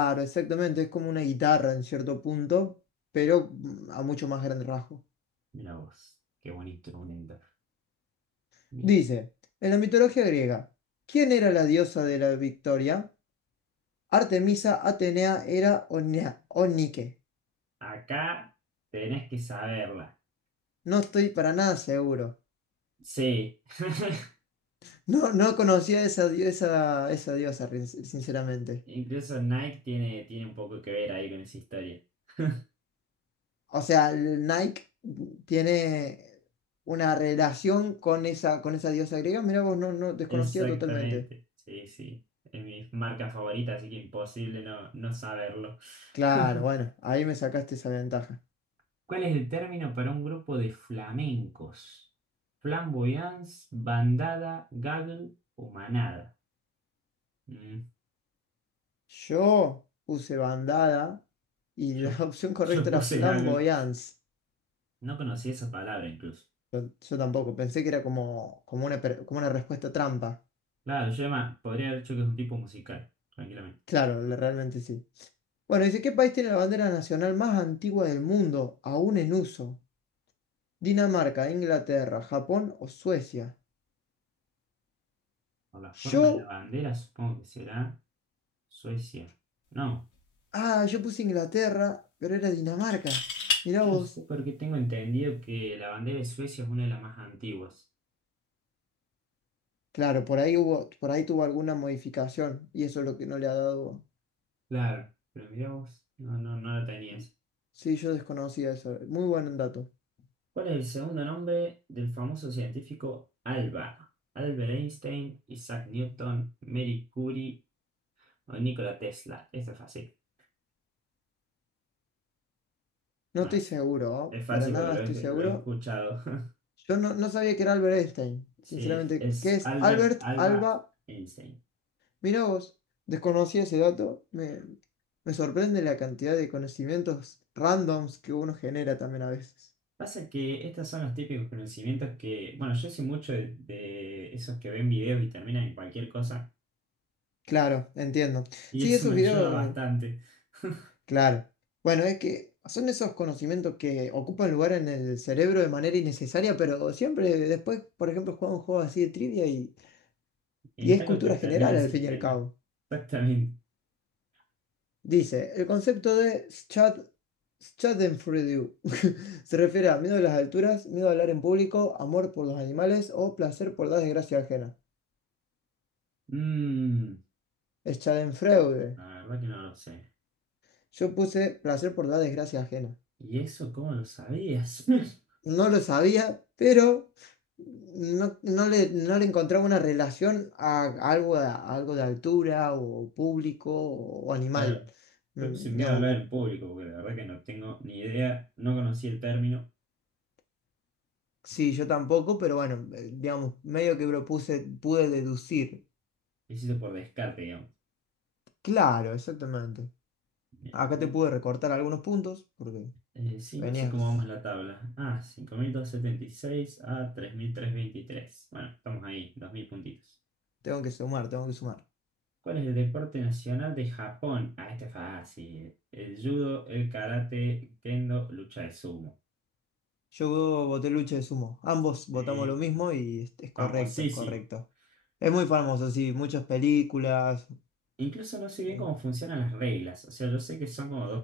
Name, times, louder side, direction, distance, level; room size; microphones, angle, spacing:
voice 1, 0.0-2.7 3.1-5.0 8.8-9.3 9.6-10.6 11.1-13.1 14.1-17.1 20.9-22.3 24.8-28.8 33.7-34.7 35.0-36.3 36.9-41.2 46.1-48.3 59.1-59.8 60.1-61.2 61.8-64.1 66.7-70.3 73.9-75.0 75.7-79.8 80.8-83.5 86.0-86.4 90.5-93.2 93.6-94.1 99.9-104.0 107.1-107.2 107.8-109.9 123.3-125.6 126.9-128.5 128.7-130.8 132.2-132.7 133.1-134.7 135.3-139.5 147.5-149.7 151.1-151.4 151.8-159.7 160.8-162.5 165.0-167.0 167.8-174.7 177.9-179.0 180.9-182.9 185.5-187.3 187.7-194.8 195.4-196.1 201.4-205.8 208.6-209.9 210.7-212.9 213.6-214.0 220.6-221.8 230.1-233.9 234.2-234.6 235.2-237.4, left 7 dB, 35° left, 0.4 m, -27 dB
voice 2, 5.5-6.1 6.4-7.4 8.7-8.9 17.8-18.5 18.9-20.1 23.0-24.3 28.9-32.0 32.3-32.6 40.3-41.4 41.7-42.2 42.5-46.6 49.1-52.0 52.6-55.3 55.6-56.3 57.5-57.9 61.9-62.2 62.6-63.6 65.0-66.4 70.9-73.0 73.4-73.8 85.7-87.9 88.7-89.3 89.7-90.0 93.8-97.8 104.7-105.1 105.4-107.3 110.6-114.1 114.3-117.6 118.5-120.1 123.4-123.6 124.3-126.5 128.7-130.6 131.1-131.6 140.0-146.5 148.7-150.9 160.8-162.4 162.9-163.6 176.3-177.2 179.0-180.0 183.2-185.2 194.6-194.8 195.4-199.7 206.5-207.7 210.6-211.1 213.1-220.0 222.4-229.1 232.1-232.8 233.6-234.4 238.0-241.2, right 2 dB, 25° right, 0.6 m, -33 dB
sound 1, 90.0-90.2 90.5-90.6 92.8-93.6 95.5-95.7, left 4 dB, 70° left, 0.8 m, -30 dB
3.4 x 2.1 x 2.8 m
cardioid pair, 95°, 31 cm